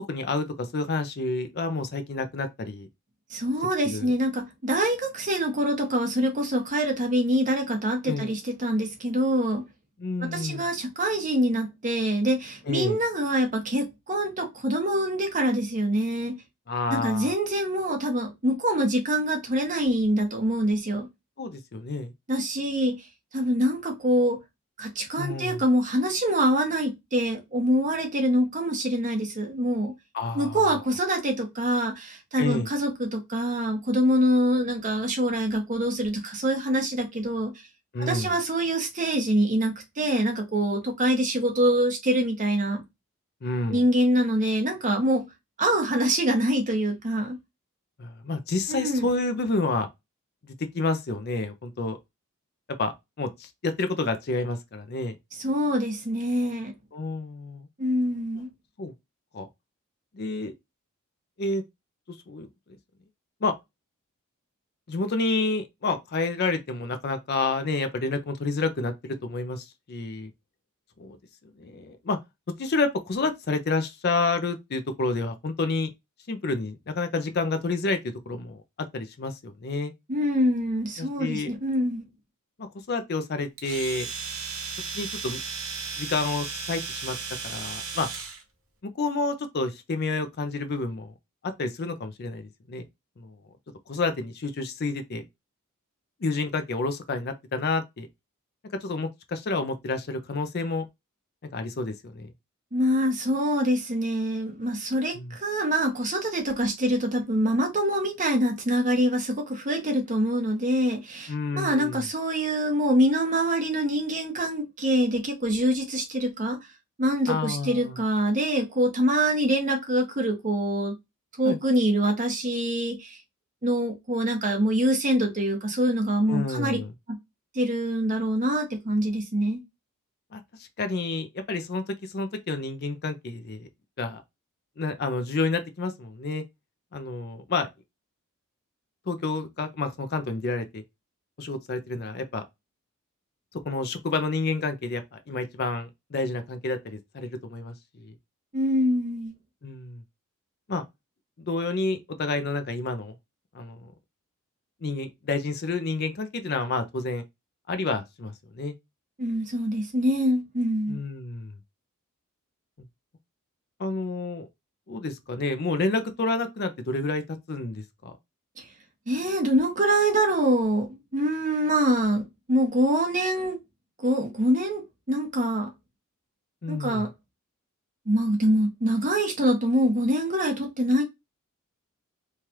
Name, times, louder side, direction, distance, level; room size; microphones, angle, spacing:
voice 1, 0.0-2.9 3.8-4.1 8.0-8.3 10.0-10.7 12.7-13.0 16.7-17.3 21.4-22.1 25.2-25.6 30.1-30.8 32.4-32.7 37.9-38.3 43.4-43.8 48.0-49.9 50.6-52.0 52.8-52.9 53.2-55.2 56.9-57.7 58.8-58.9 59.3-59.5 60.1-60.5 61.4-61.6 62.1-62.5 63.4-63.5 64.9-70.3 71.0-71.2 71.6-72.2 72.6-75.9 76.3-78.0 78.3-79.9 81.0-81.5 82.6-84.1 84.9-85.4 86.0-87.2 87.4-88.1 88.9-91.1 91.4-92.9 93.2-93.4 93.9-95.2 96.2-98.1 98.8-100.9 101.5-102.3 105.1-105.3 111.3-112.1 117.3-118.0 121.4-121.6 126.3-126.9 130.3-133.7 134.0-134.2 134.8-136.4 136.9-137.7 139.1-140.8 141.4-142.4 143.6-148.1 149.6-150.0 150.7-150.8 151.4-153.1 153.5-153.8 154.8-157.2 157.7-158.7 160.9-161.5 163.8-164.5 164.9-168.1 176.6-177.1, left 3 dB, 45° left, 0.5 m, -29 dB
voice 2, 3.3-9.6 10.2-16.3 16.9-21.1 22.3-23.0 23.3-24.4 24.8-29.9 30.3-37.5 38.0-42.8 43.7-45.2 45.6-47.4 48.7-49.1 55.4-56.7 57.8-58.5 80.1-82.1 102.7-116.6 117.0-120.9 121.4-123.2 123.6-126.8 127.1-127.2 127.5-129.6 148.5-149.3 159.2-161.0 168.6-168.7 169.1-173.6 174.0-174.8 175.1-175.7 176.7-177.1 178.1-181.0, equal, 35° right, 0.9 m, -25 dB
Domestic sounds home sounds, 83.6-88.4, right 5 dB, 70° right, 1.1 m, -35 dB
3.2 x 2.3 x 2.8 m
head